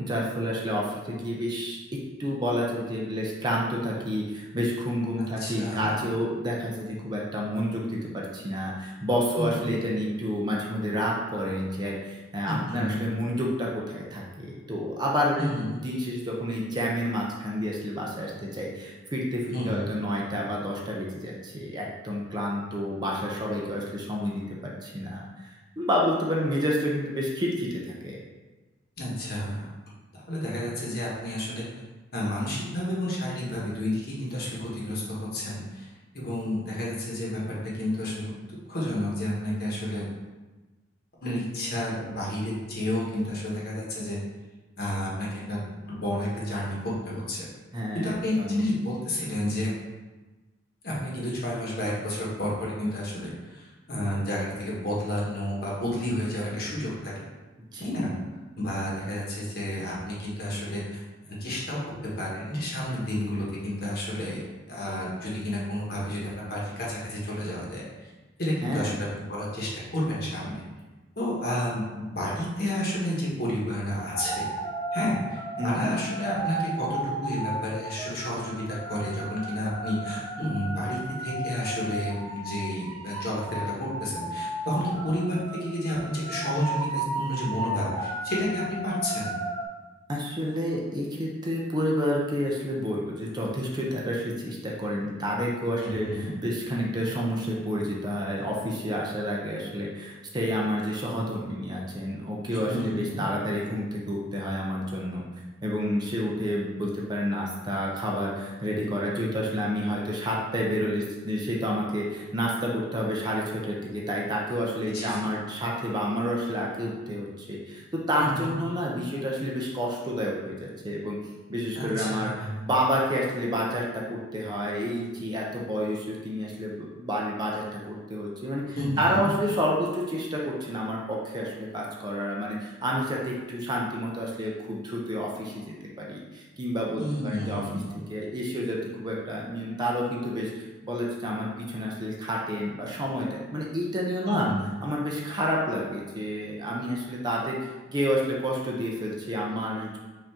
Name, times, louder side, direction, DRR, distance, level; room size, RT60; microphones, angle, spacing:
voice 1, 0.0-1.8 2.2-25.4 25.8-28.2 47.7-48.6 57.7-57.9 68.6-68.9 75.6-75.9 90.1-105.2 105.6-121.2 121.5-123.8 124.1-137.6 138.1-144.5 144.8-150.0, equal, 20° right, -2 dB, 0.6 m, -29 dB
voice 2, 5.2-6.0 9.4-9.7 12.5-13.0 15.4-15.8 19.5-19.9 29.0-29.7 30.1-31.6 32.1-38.4 38.7-40.0 41.2-44.2 44.8-47.5 47.9-49.7 50.8-57.1 57.8-58.1 58.6-61.0 61.4-64.4 64.7-68.1 68.4-70.6 71.2-74.5 74.9-89.3 95.8-96.3 102.7-103.3 114.8-115.3 118.2-118.6 121.7-122.6 128.7-129.3 137.0-138.0 144.2-144.6, left 1 dB, 55° left, -5 dB, 1.2 m, -31 dB
sound 1, 73.9-89.7, right 2 dB, 30° left, 0.6 m, -34 dB
5.4 x 2.7 x 3.6 m, 1.2 s
head